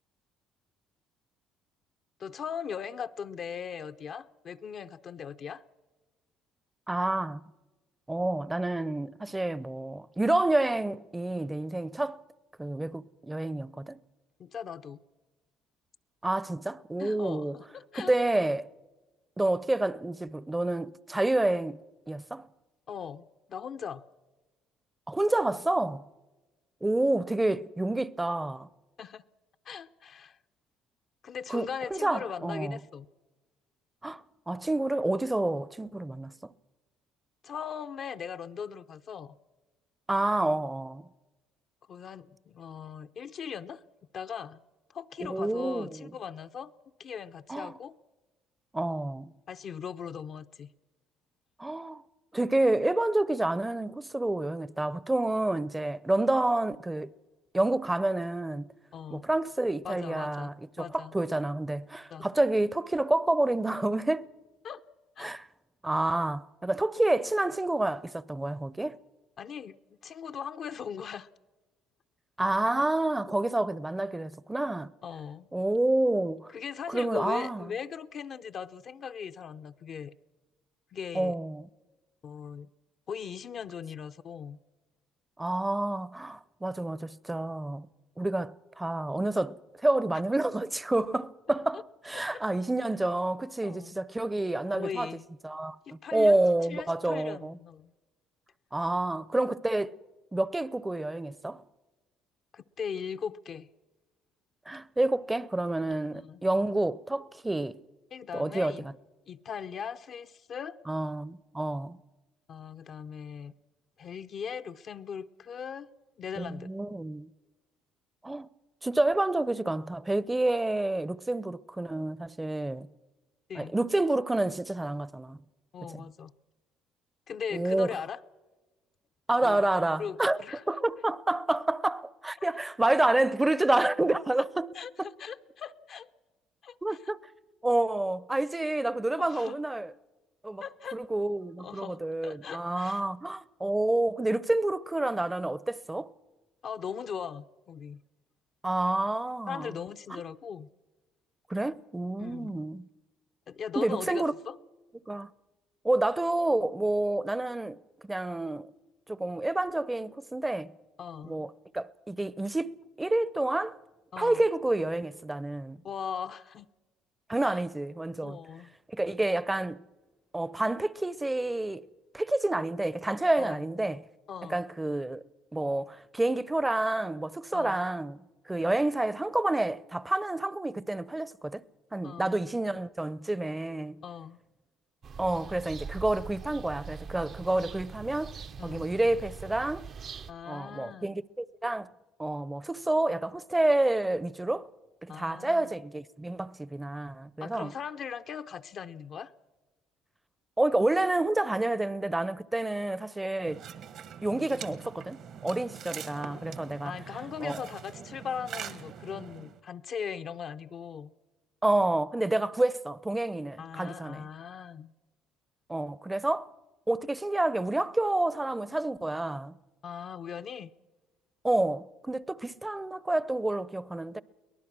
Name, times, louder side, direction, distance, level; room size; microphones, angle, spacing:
voice 1, 2.2-5.6 14.4-15.0 17.0-18.1 22.9-24.1 29.0-29.2 29.6-30.4 31.2-33.1 37.4-39.4 41.9-43.8 44.1-44.6 44.9-46.7 47.0-48.0 49.5-50.7 58.9-59.2 59.8-61.1 62.1-62.3 64.6-64.9 65.2-65.3 69.4-69.8 70.0-71.3 75.0-75.5 76.5-80.1 80.9-81.4 82.2-82.7 83.1-84.6 91.7-91.8 92.1-92.4 93.6-94.0 94.7-95.3 95.9-97.9 102.5-103.7 105.9-106.4 108.1-108.8 109.3-110.8 112.5-113.5 114.0-116.7 123.5-123.7 125.7-126.3 127.3-128.2 129.4-129.6 130.0-130.6 132.4-132.5 134.7-136.1 136.6-137.0 139.2-139.6 140.6-141.0 141.6-143.0 146.6-148.0 149.5-150.7 152.2-152.6 153.5-154.5 161.0-161.5 164.1-164.5 165.8-166.7 167.4-167.6 168.2-168.7 173.4-173.6 174.3-174.6 177.5-177.8 182.0-182.4 184.0-184.4 188.6-188.9 190.3-191.1 195.1-195.7 197.4-199.3 206.2-206.5 206.8-211.1 213.6-214.9 219.8-220.7, left 7 dB, 55° left, 0.6 m, -39 dB
voice 2, 6.9-7.4 8.1-12.2 12.6-14.0 16.2-17.6 17.9-18.7 19.4-21.8 22.1-22.5 25.1-26.0 26.8-28.7 31.5-32.8 34.0-36.3 40.1-41.1 45.2-46.1 47.5-47.8 48.7-49.3 51.6-52.0 52.3-57.1 57.5-58.7 59.1-64.3 65.2-65.5 65.8-69.0 72.4-74.9 75.5-76.5 76.9-77.7 81.1-81.7 85.4-87.9 88.2-95.1 95.4-97.6 98.7-100.0 100.3-101.6 104.7-107.8 108.3-108.9 110.9-112.0 116.4-117.3 118.2-118.5 118.8-122.9 123.5-125.4 125.9-126.1 127.5-128.0 129.3-130.4 130.7-134.7 135.0-135.1 136.8-137.2 137.6-139.9 140.4-140.6 140.9-146.1 148.6-149.8 151.5-152.9 153.7-154.3 155.1-155.3 155.8-158.7 159.1-160.7 161.2-163.8 164.2-165.8 167.3-168.4 168.9-169.9 170.3-171.9 172.1-174.1 174.5-175.2 175.5-178.2 178.5-181.6 181.9-184.0 185.2-188.4 188.6-189.9 190.5-191.9 192.2-194.7 195.0-197.7 200.6-203.6 204.2-206.9 207.4-207.6 211.6-214.3 215.7-216.5 216.9-219.6 221.4-224.2, right 2 dB, 15° right, 0.6 m, -29 dB
sound 1, 185.0-190.3, right 6 dB, 50° right, 0.7 m, -43 dB
sound 2, 203.4-209.6, right 8 dB, 65° right, 1.6 m, -43 dB
23.0 x 18.5 x 6.1 m
supercardioid pair, 80°, 0 cm